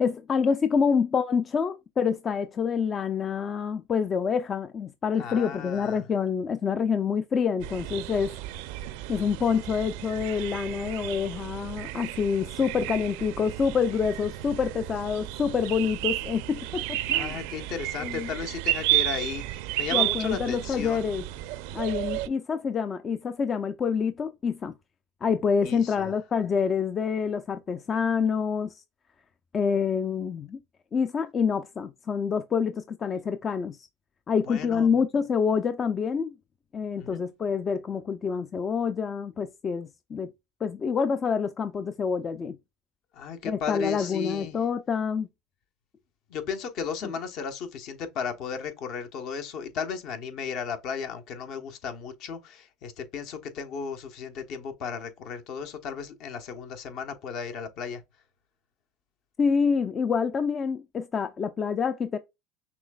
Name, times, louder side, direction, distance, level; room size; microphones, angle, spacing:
voice 1, 0.0-8.4 9.1-17.3 18.0-18.3 19.9-21.2 21.7-24.7 25.2-28.8 29.5-30.6 30.9-33.9 34.3-36.3 36.7-40.3 40.6-42.6 43.4-45.3 47.0-47.1 59.4-62.2, left 6 dB, 30° left, 0.4 m, -27 dB
voice 2, 5.2-6.0 17.1-21.1 25.6-26.1 34.4-35.0 36.9-37.2 43.1-44.6 46.3-58.0, left 6 dB, 60° left, 1.1 m, -35 dB
sound 1, 7.6-22.3, right 16 dB, 70° right, 0.5 m, -32 dB
6.0 x 3.2 x 2.4 m
supercardioid pair, 95°, 0 cm